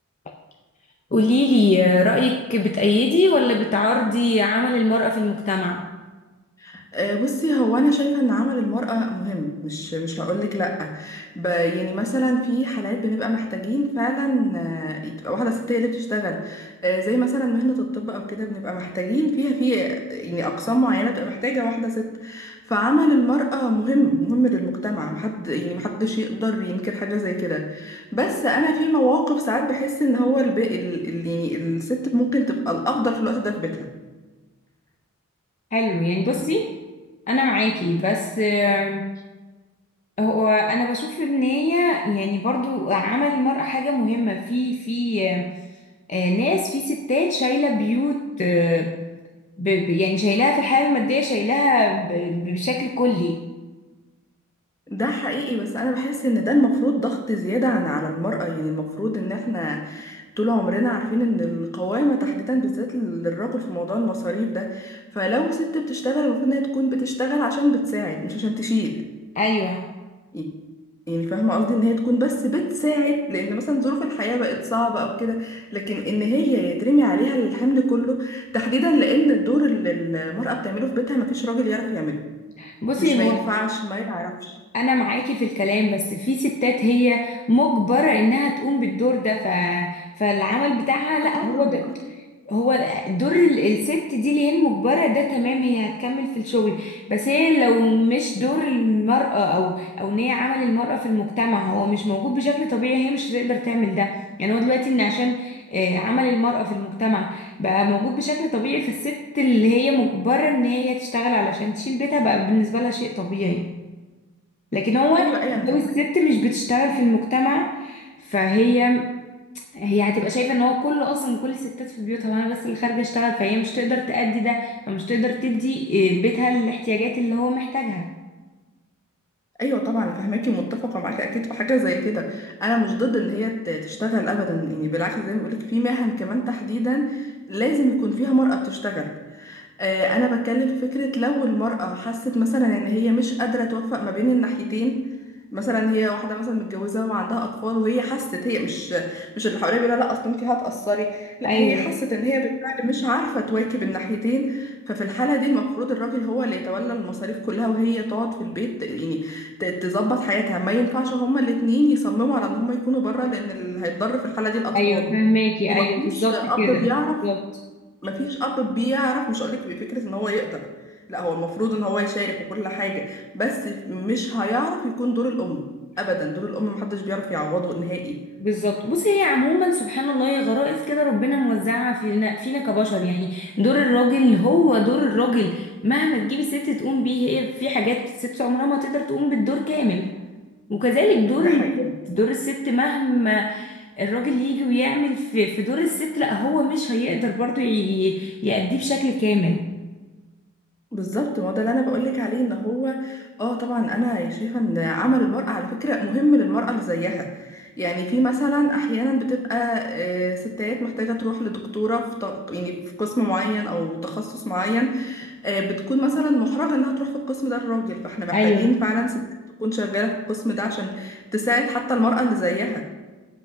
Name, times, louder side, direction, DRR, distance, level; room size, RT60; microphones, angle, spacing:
voice 1, 1.1-5.9 35.7-36.7 37.3-39.1 40.2-45.5 46.1-48.9 49.6-53.4 69.4-69.9 82.6-83.4 84.7-91.8 92.5-113.7 114.7-119.1 119.7-128.1 151.4-151.9 164.7-166.9 167.2-167.4 178.4-190.1 190.7-199.6 218.3-218.7, left 2 dB, 30° left, 3 dB, 0.5 m, -21 dB
voice 2, 6.6-33.9 36.3-36.5 54.9-69.0 70.3-70.5 71.1-82.2 83.0-84.6 91.4-91.9 115.2-115.7 129.6-145.1 145.5-165.1 165.7-167.3 168.0-170.7 171.1-175.7 176.0-178.2 191.4-191.9 200.9-219.2 219.6-222.9, equal, 15° left, 4 dB, 0.9 m, -23 dB
7.9 x 7.6 x 5.7 m, 1.2 s
head